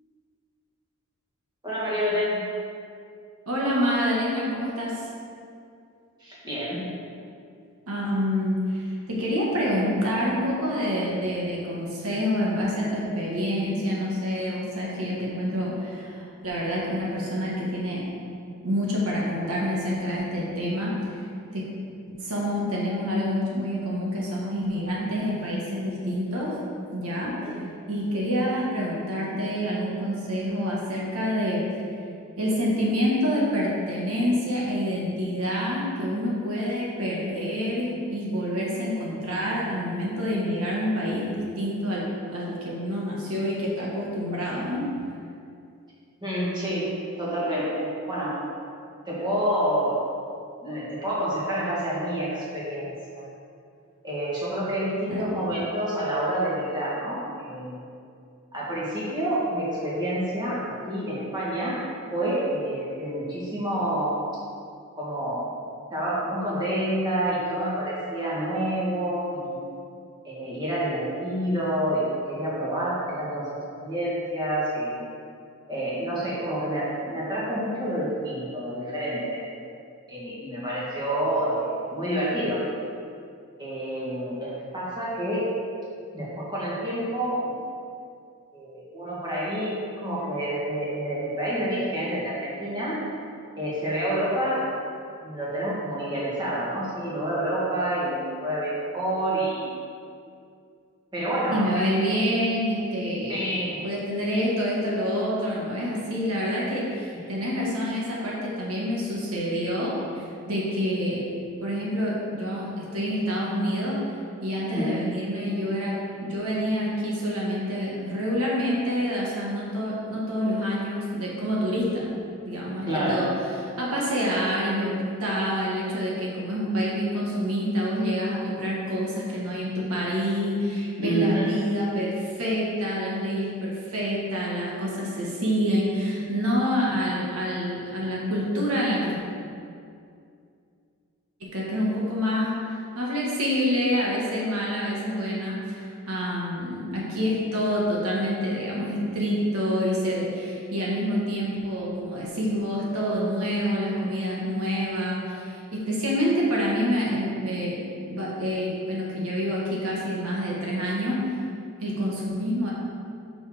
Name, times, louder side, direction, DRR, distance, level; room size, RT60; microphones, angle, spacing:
voice 1, 1.6-2.5 6.2-6.9 27.2-27.6 46.2-46.9 47.2-48.4 49.1-50.0 50.6-53.2 54.0-57.8 58.5-61.8 62.1-64.2 65.0-65.6 65.9-69.6 70.2-73.5 73.8-75.0 75.7-79.4 80.1-82.7 83.6-85.5 86.1-87.6 88.5-93.0 93.6-94.7 95.2-99.7 101.1-101.9 103.3-103.9 107.1-107.2 114.7-115.0 122.9-123.3 131.0-131.5, right 1 dB, 20° right, -8 dB, 1.8 m, -28 dB
voice 2, 3.5-4.9 7.9-18.1 18.6-20.9 21.5-21.7 22.2-26.5 26.9-27.3 27.9-31.6 32.4-42.1 42.3-44.8 55.1-55.4 101.5-103.4 103.8-111.3 111.6-114.0 114.4-122.1 122.4-123.3 123.8-139.2 141.4-142.5 142.9-157.8 158.1-161.4 161.8-162.7, equal, 70° right, -4 dB, 1.5 m, -27 dB
5.7 x 5.5 x 6.0 m, 2.4 s
head